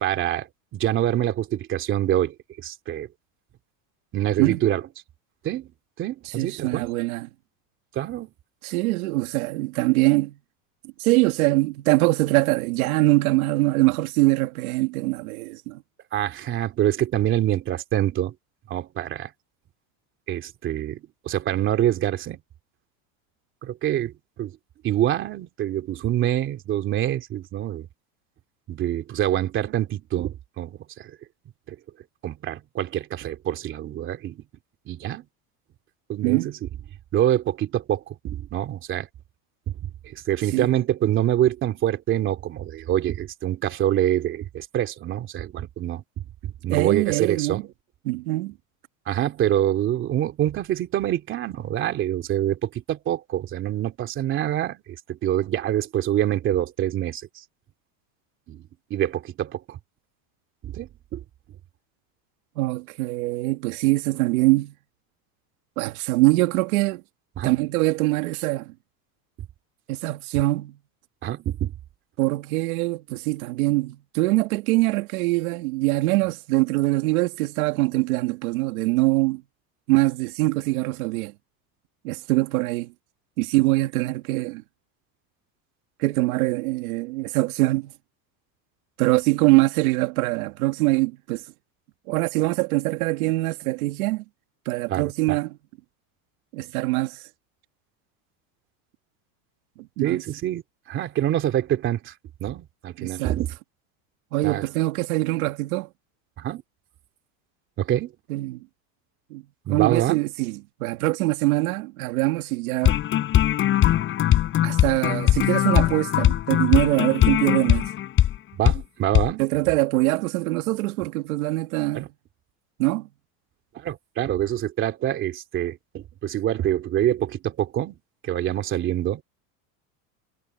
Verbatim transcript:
para ya no darme la justificación de, oye, este, necesito ir al Oxxo. ¿Sí? ¿Sí? Sí, ¿así? Es una buena... Claro. Sí, o sea, también... Sí, o sea, tampoco se trata de ya, nunca más, ¿no? A lo mejor sí de repente, una vez, ¿no? Ajá, pero es que también el mientras tanto, ¿no? Para, este, o sea, para no arriesgarse, creo que, pues, igual, te digo, pues un mes, dos meses, ¿no? De, de pues, aguantar tantito, ¿no? O sea, de, de, de comprar cualquier café por si la duda y, y ya, dos meses, y luego de poquito a poco, ¿no? O sea, Este, definitivamente, sí. Pues no me voy a ir tan fuerte, no como de, oye, este, un café olé de, de espresso, ¿no? O sea, igual, pues no, no eh, voy a hacer eh, eso. Uh-huh. Ajá, pero un, un cafecito americano, dale, o sea, de poquito a poco, o sea, no, no pasa nada, este, tío, ya después, obviamente, dos, tres meses, y, y de poquito a poco. ¿Sí? Ok, pues sí, eso también, pues a mí yo creo que Ajá. también te voy a tomar esa... esa opción, Ajá. porque, pues sí, también tuve una pequeña recaída, y al menos dentro de los niveles que estaba contemplando, pues, ¿no? De no más de cinco cigarros al día. Estuve por ahí, y sí voy a tener que, que tomar eh, esa opción, pero sí con más seriedad para la próxima, y pues, ahora sí vamos a pensar cada quien en una estrategia, para la claro, próxima claro. estar más... Sí, sí, sí. Ajá, que no nos afecte tanto, ¿no? Al final. Exacto. Oye, ah, pues tengo que salir un ratito. Ajá. Ok. Sí. Bueno, va, va. Si, si para la próxima semana hablamos y ya hasta si quieres una apuesta de dinero a ver quién pierde más. Va, va, va. Se trata de apoyarnos entre nosotros porque pues la neta, claro. ¿no? Claro, claro, de eso se trata. Este, pues igual te digo, pues de ahí de poquito a poco que vayamos saliendo.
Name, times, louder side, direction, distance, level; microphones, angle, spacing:
voice 1, 0.0-3.1 4.1-4.8 5.4-5.7 6.0-6.9 7.9-8.3 16.1-18.3 18.7-19.3 20.3-22.4 23.6-24.1 24.4-24.5 24.8-27.9 28.7-31.2 31.7-31.8 32.2-34.4 34.9-35.2 36.1-36.5 37.1-39.1 39.7-39.8 40.0-46.0 46.4-47.6 49.1-57.4 58.5-58.6 58.9-59.8 60.6-61.2 67.4-67.6 71.2-71.7 94.9-95.4 100.0-100.6 100.9-102.1 102.4-103.5 104.4-104.7 106.4-106.6 107.8-108.1 109.7-110.2 118.6-119.4 121.9-122.1 123.7-127.9 128.2-129.2, right 12 dB, 25° right, 2.8 m, -25 dB
voice 2, 6.4-7.3 8.6-10.4 11.0-15.8 36.2-36.5 40.5-40.7 46.7-47.6 48.0-48.5 62.6-64.7 65.8-67.0 67.4-68.7 69.9-70.8 72.2-79.4 79.9-81.3 82.0-82.9 83.4-84.6 86.0-87.9 89.0-91.4 92.1-94.2 94.7-95.6 96.5-97.2 100.0-100.2 103.0-103.4 104.3-105.9 108.3-108.6 109.3-109.4 109.7-113.0 114.6-117.9 119.4-122.1 122.8-123.1, right 20 dB, 75° right, 2.3 m, -23 dB
sound 1, 112.8-118.4 118.7-118.8 119.1-119.3, left 12 dB, 25° left, 7.4 m, -20 dB
supercardioid pair, 175°, 43 cm